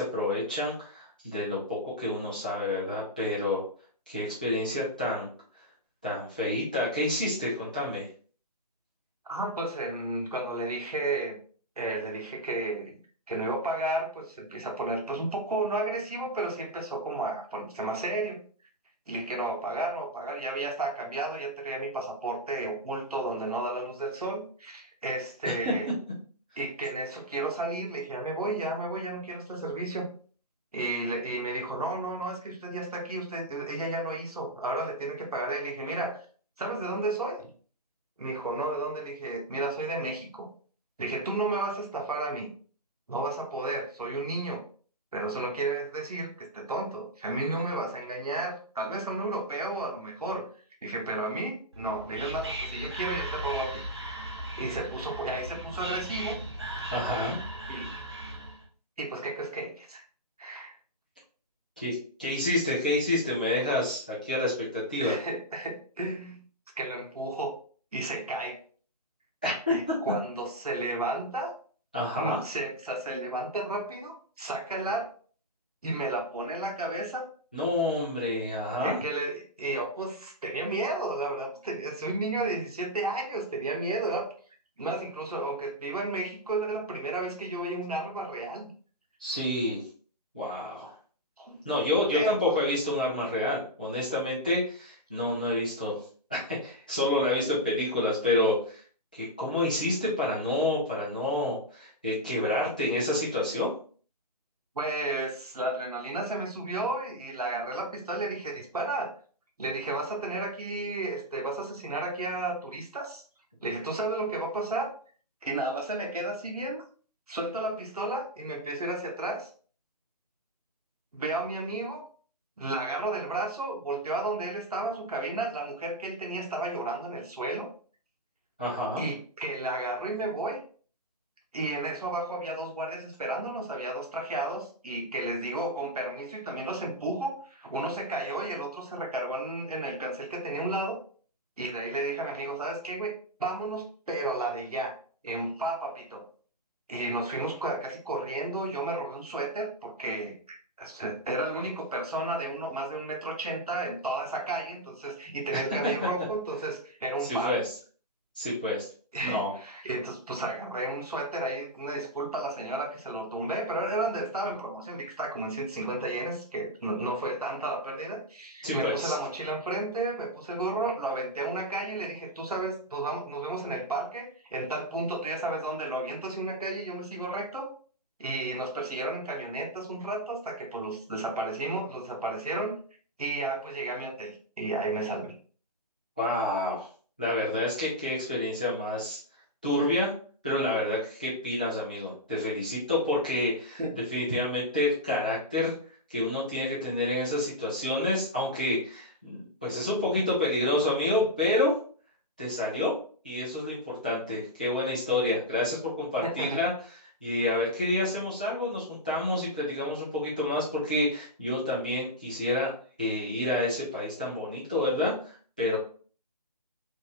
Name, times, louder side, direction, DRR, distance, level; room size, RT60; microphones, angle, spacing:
voice 1, 0.0-3.6 4.1-5.3 6.0-8.1 25.6-25.7 56.9-57.4 61.8-65.2 69.4-69.9 71.9-72.4 77.5-79.0 89.2-89.8 90.3-90.9 91.6-95.9 96.3-98.8 99.1-103.7 128.6-129.0 155.5-155.6 157.3-157.6 158.4-158.9 159.2-159.5 168.6-169.1 186.2-186.9 187.2-189.2 189.6-190.1 190.4-195.7 196.1-201.8 202.4-202.9 203.2-206.7 207.2-212.7 213.0-215.8, left 1 dB, 15° left, -8 dB, 0.5 m, -28 dB
voice 2, 9.3-11.4 11.8-13.0 13.3-18.4 19.1-25.9 26.6-30.1 30.7-36.2 36.6-37.5 38.2-40.5 41.0-42.5 43.1-44.7 45.1-50.5 50.8-54.1 54.6-56.4 57.7-57.9 59.0-60.0 60.4-60.7 65.0-66.4 66.8-67.5 67.9-68.6 69.7-71.5 72.1-75.1 75.8-77.3 78.8-84.3 84.8-88.7 91.4-91.6 92.1-92.4 104.8-109.2 109.6-113.2 113.6-114.9 115.4-116.8 117.3-119.5 121.1-122.1 122.6-127.7 129.0-130.6 131.5-141.0 141.6-144.9 145.2-146.3 146.9-157.6 159.1-177.7 178.2-182.8 183.2-185.3 193.8-193.9 201.2-201.3 206.2-206.6, right 2 dB, 65° right, 2 dB, 0.9 m, -32 dB
Whispering, 51.7-58.7, right 1 dB, 40° right, 0.6 m, -37 dB
3.3 x 2.6 x 2.4 m, 0.42 s
figure-of-eight pair, 170°, 21 cm